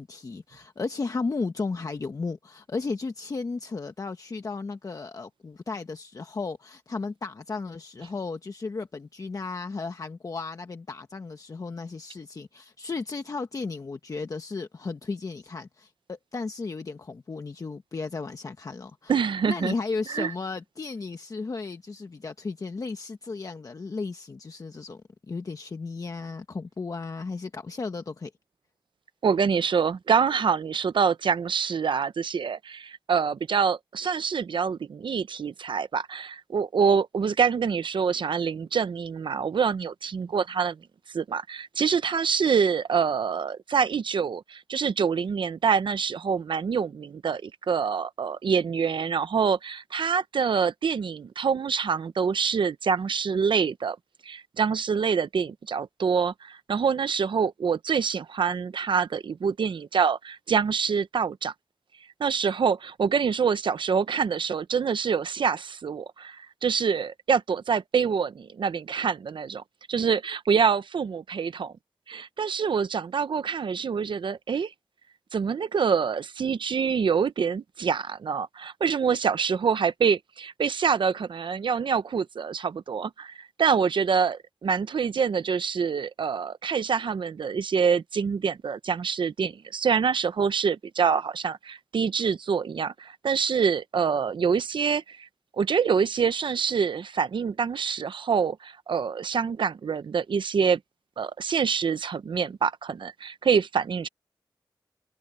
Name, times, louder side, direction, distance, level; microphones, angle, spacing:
voice 1, 0.0-19.2 19.5-28.3, left 4 dB, 45° left, 1.1 m, -34 dB
voice 2, 19.1-19.8 20.1-20.3 29.2-40.8 41.1-54.0 54.2-61.5 62.2-69.6 69.9-71.7 72.1-74.7 75.3-95.3 95.5-100.8 101.2-104.1, right 6 dB, 85° right, 0.8 m, -26 dB
wide cardioid pair, 130°, 8 cm